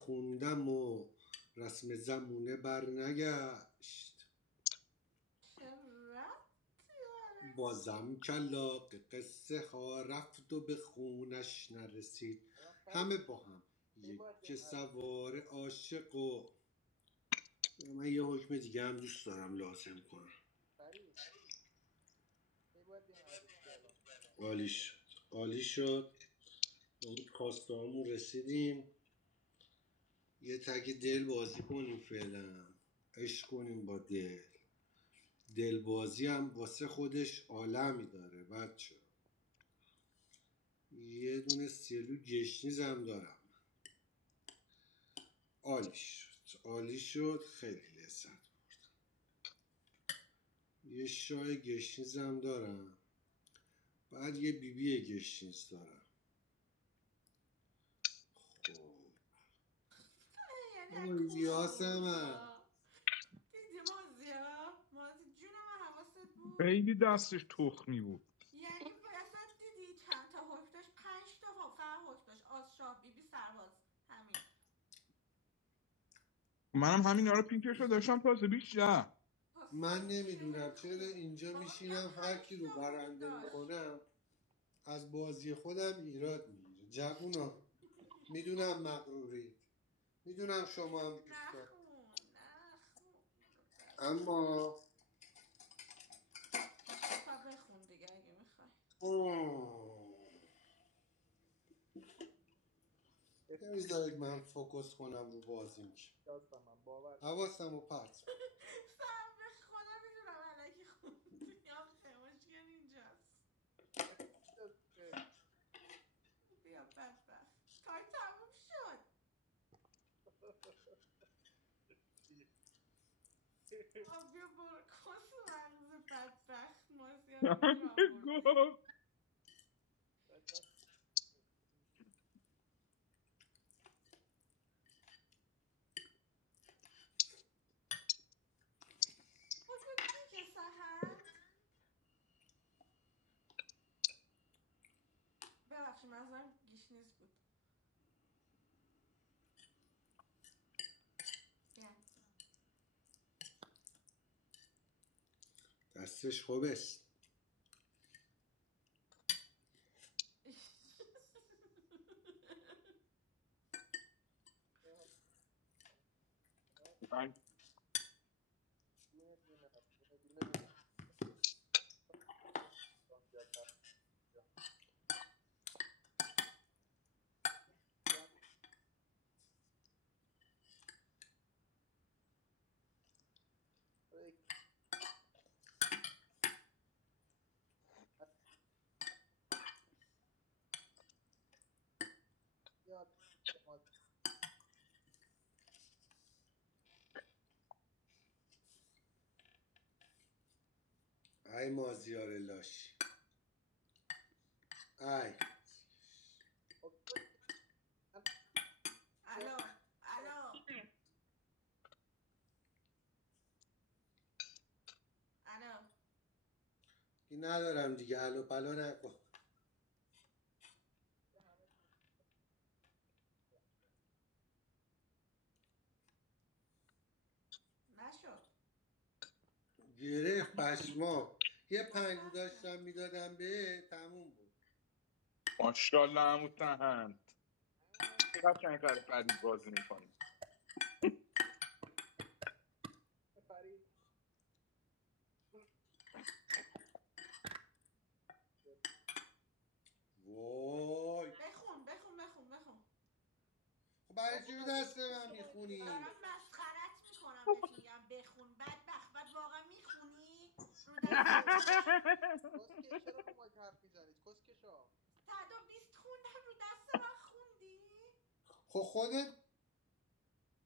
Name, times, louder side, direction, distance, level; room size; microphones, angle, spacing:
voice 1, 0.0-4.1 7.4-13.6 14.0-14.2 14.4-16.5 17.8-20.4 21.2-21.6 23.3-23.8 24.1-26.0 26.5-26.6 27.0-28.9 30.4-32.7 33.1-34.5 35.5-39.0 40.9-43.4 45.2-45.3 45.6-48.4 50.1-50.2 50.8-52.9 54.1-56.0 58.7-59.1 60.9-62.4 74.3-74.4 79.7-84.0 84.8-87.6 88.3-89.5 90.3-91.2 91.5-91.7 93.9-94.8 95.2-95.5 95.8-97.2 99.0-100.5 101.9-102.3 103.6-106.1 107.2-108.2 111.4-111.5 113.9-114.3 115.1-115.2 115.7-116.0 135.1-135.2 136.0-136.1 136.9-137.1 137.9-138.0 140.0-140.1 145.4-145.5 150.8-150.9 151.2-151.4 153.4-153.5 155.9-157.0 159.3-159.4 160.0-160.1 163.7-164.0 167.6-167.7 167.9-168.0 171.2-171.3 172.3-172.9 174.6-174.7 175.1-175.3 175.7-175.8 176.2-176.5 177.4-177.5 178.1-178.2 180.7-180.8 184.5-184.6 184.9-185.1 185.8-186.1 186.4-186.5 189.0-189.1 189.5-189.7 190.7-190.8 192.0-192.1 194.2-194.5 195.8-195.9 201.4-203.1 204.1-204.2 204.7-206.4 208.3-208.9 209.6-209.7 217.3-219.1 220.6-220.7 229.8-231.2 231.7-234.5 235.5-235.6 238.0-238.4 238.9-239.0 239.3-239.4 239.8-239.9 240.2-240.3 240.8-240.9 241.4-241.7 246.2-246.4 247.2-247.4 248.8-249.2 250.2-251.3 254.1-256.0 260.6-260.8 261.3-261.8 268.5-269.3, left 4 dB, 35° left, 0.8 m, -42 dB
voice 2, 5.4-6.4 6.8-7.6 59.9-63.1 63.5-66.7 68.5-73.7 74.1-74.4 79.5-81.2 81.5-83.5 87.1-87.2 88.0-88.2 91.2-94.3 97.3-98.8 108.3-111.1 111.4-113.2 115.1-115.2 115.8-116.0 116.4-117.5 117.8-119.0 124.0-128.5 139.7-141.3 145.7-147.1 151.8-152.0 160.4-161.6 161.9-162.9 164.8-164.9 209.2-209.7 210.0-210.6 215.4-215.9 227.9-228.4 231.9-232.7 251.4-252.8 255.9-260.5 260.9-261.9 265.3-268.1, right 2 dB, 60° right, 1.9 m, -53 dB
voice 3, 12.6-13.1 14.0-14.8 20.8-21.2 22.7-23.4 23.6-23.9 25.8-25.9 68.8-68.9 83.4-83.6 88.0-88.6 103.5-103.6 106.3-107.2 114.6-115.1 120.4-121.0 122.3-122.5 123.7-124.1 130.3-130.6 164.8-165.1 165.9-166.0 166.8-166.9 169.1-169.7 170.1-170.5 173.1-173.7 174.3-174.4 178.1-178.3 184.1-184.3 192.9-193.1 193.7-193.8 206.8-206.9 208.1-208.3 209.4-209.5 210.2-210.3 210.7-210.9 221.3-221.7 223.5-223.6 230.5-230.9 237.8-238.2 243.4-243.9 245.5-245.7 246.5-246.6 247.4-247.6 248.6-248.8 251.3-251.4 254.3-254.9 255.3-256.3 261.1-261.5 262.5-264.9, right 3 dB, 30° right, 0.6 m, -55 dB
voice 4, 66.6-68.2 76.7-79.1 127.4-128.8 167.1-167.3 214.4-214.5 235.6-237.1 238.4-239.6 241.0-241.1 246.1-246.2 257.5-257.6 261.1-262.6 262.9-263.0, left 9 dB, 90° left, 0.3 m, -33 dB
8.9 x 7.8 x 3.4 m
head